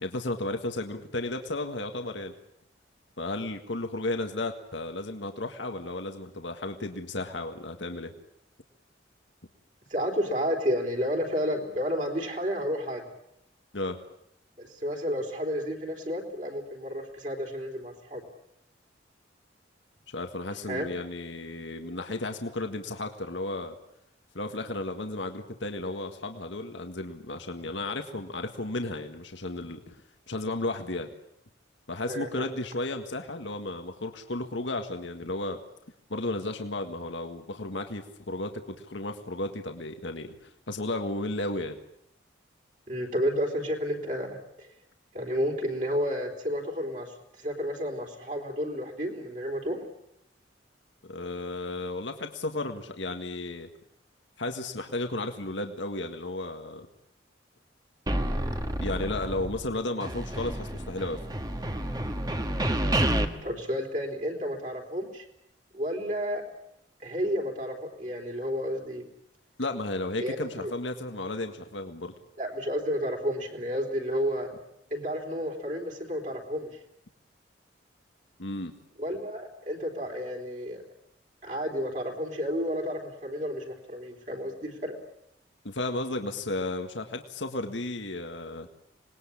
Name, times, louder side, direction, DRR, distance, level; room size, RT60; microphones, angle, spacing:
voice 1, 0.0-2.3 3.2-8.1 13.7-14.0 20.1-23.8 24.4-30.0 30.3-31.1 31.9-35.6 36.1-41.8 51.0-53.7 54.4-56.9 58.8-61.2 69.6-72.1 78.4-78.7 85.6-88.7, left 2 dB, 80° left, 5 dB, 1.8 m, -33 dB
voice 2, 9.9-13.0 14.6-18.2 20.7-20.9 32.1-32.5 42.9-44.7 45.1-47.1 47.4-49.8 63.4-65.3 65.7-66.4 67.0-69.1 70.2-70.7 72.4-74.5 74.9-76.7 79.0-80.8 81.4-84.9, equal, 40° right, 0 dB, 3.9 m, -31 dB
sound 1, 58.1-59.7 60.0-63.2, right 1 dB, 20° right, 1.6 m, -29 dB
26.5 x 20.0 x 8.7 m, 0.78 s
head